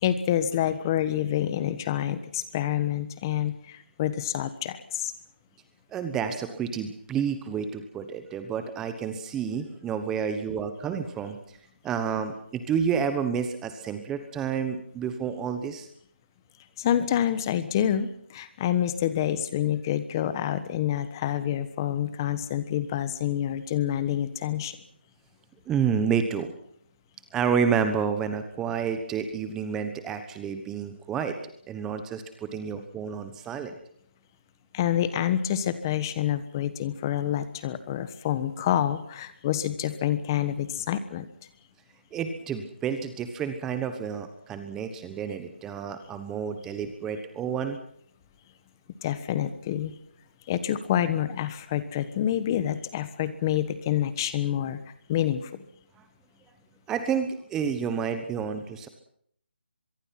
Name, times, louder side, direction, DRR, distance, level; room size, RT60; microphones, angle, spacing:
voice 1, 0.0-5.1 16.8-24.8 34.7-41.3 49.0-50.0 50.5-54.8 55.1-55.6, left 11 dB, 20° left, 13 dB, 1.3 m, -27 dB
voice 2, 5.9-11.4 11.8-15.9 25.7-26.5 27.3-31.4 31.7-32.2 32.5-33.7 42.1-47.8 56.9-58.9, right 7 dB, 10° right, 9 dB, 1.1 m, -29 dB
24.5 x 22.5 x 5.9 m, 0.66 s
figure-of-eight pair, 165°, 6 cm